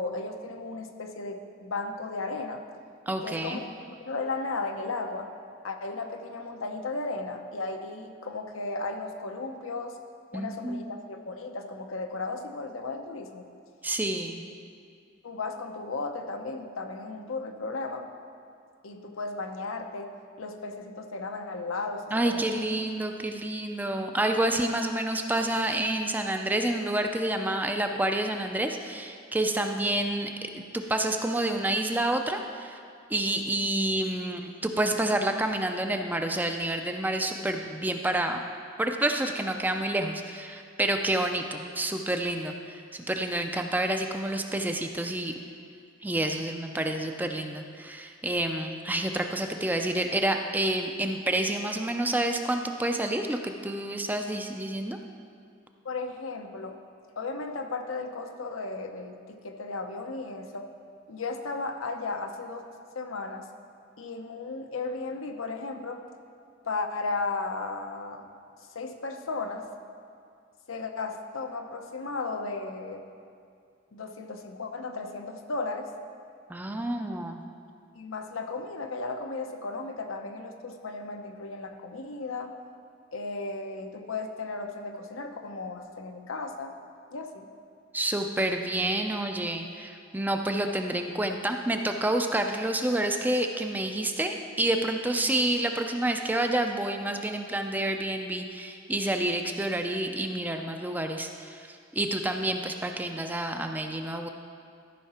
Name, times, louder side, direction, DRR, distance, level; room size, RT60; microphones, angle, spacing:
voice 1, 0.0-2.6 3.2-3.6 4.0-5.3 5.6-10.0 10.3-13.5 15.2-18.1 18.8-22.6 55.8-56.8 57.2-60.7 61.1-62.6 62.9-63.5 64.0-66.0 66.6-68.3 68.7-69.7 70.7-73.0 73.9-75.9 77.9-82.5 83.1-86.7 87.1-87.5, left 3 dB, 85° left, 5 dB, 0.8 m, -35 dB
voice 2, 3.1-3.6 10.3-10.9 13.8-14.4 22.1-32.8 33.1-38.4 38.8-45.3 46.0-55.0 76.5-77.4 87.9-104.3, right 1 dB, 10° right, 4 dB, 0.4 m, -29 dB
13.5 x 5.7 x 4.3 m, 2.3 s
head